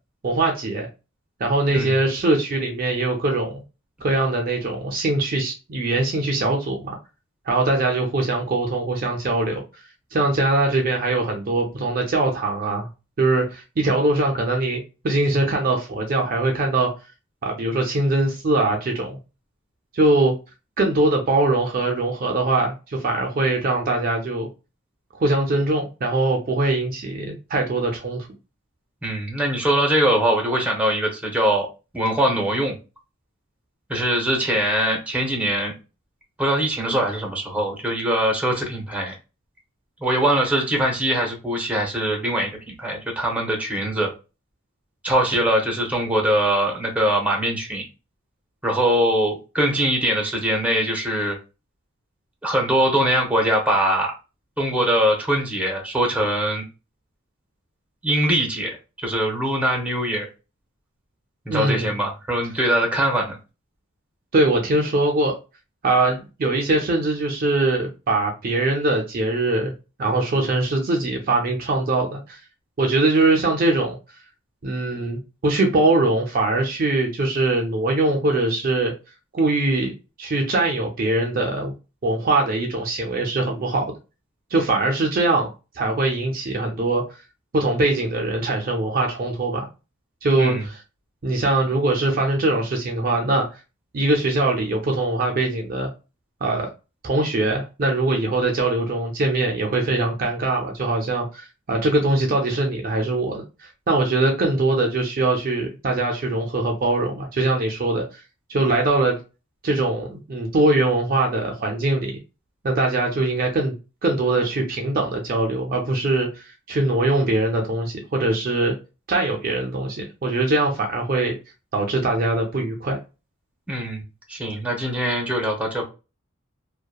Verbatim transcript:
文化节，然后那些嗯社区里面也有各种各样的那种兴趣语言兴趣小组嘛，然后大家就互相沟通、互相交流。像加拿大这边还有很多不同的教堂啊，就是一条路上可能你不仅仅是看到佛教，还会看到啊，比如说清真寺啊这种，就更多的包容和融合的话，就反而会让大家就互相尊重，然后不会引起太多的冲突。嗯，那你说到这个的话，我就会想到一个词叫文化挪用。就是之前前几年不知道疫情的时候还是什么时候，就一个奢侈品牌，我也忘了是纪梵希还是 GUCCI 还是另外一个品牌，就他们的裙子抄袭了就是中国的那个马面裙，然后更近一点的时间内，就是很多东南亚国家把中国的春节说成阴历节，就是 Lunar New Year，你知道这些嗯。吗？然后你对它的看法呢？对，我听说过啊，有一些甚至就是把别人的节日，然后说成是自己发明创造的。我觉得就是像这种，嗯，不去包容，反而去就是挪用或者是故意去占有别人的文化的一种行为是很不好的。就反而是这样才会引起很多不同背景的人产生文化冲突吧。就嗯。你像，如果是发生这种事情的话，那一个学校里有不同文化背景的呃同学，那如果以后在交流中见面也会非常尴尬嘛，就好像啊、这个东西到底是你的还是我的？那我觉得更多的就需要去大家去融合和包容嘛，就像你说的，就来到了这种嗯多元文化的环境里，那大家就应该更更多的去平等的交流，而不是去挪用别人的东西，或者是占有别人的东西。我觉得这样反而会导致大家的不愉快。嗯，行，那今天就聊到这。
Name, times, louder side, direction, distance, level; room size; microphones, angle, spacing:
voice 1, 0.2-0.9 1.4-3.6 4.0-7.0 7.5-9.8 10.1-12.9 13.2-16.9 17.4-19.2 19.9-20.3 20.8-24.5 25.2-28.3 61.5-61.9 64.3-65.4 65.8-69.7 70.0-72.4 72.8-74.0 74.6-78.9 79.3-79.9 80.2-81.7 82.0-83.9 84.5-87.0 87.5-89.7 90.2-90.8 91.2-93.5 93.9-95.9 96.4-96.7 97.0-108.2 108.5-109.2 109.6-112.1 112.6-113.7 114.0-118.7 119.1-121.4 121.7-123.0, right 2 dB, 40° right, 0.5 m, -22 dB
voice 2, 29.0-31.7 31.9-32.7 33.9-35.7 36.4-39.1 40.0-44.1 45.0-47.8 48.6-51.4 52.4-54.1 54.6-56.6 58.0-58.8 59.0-60.3 61.5-63.4 90.4-90.6 123.7-124.0 124.3-125.8, right 1 dB, 5° right, 0.7 m, -22 dB
2.8 x 2.2 x 2.3 m
head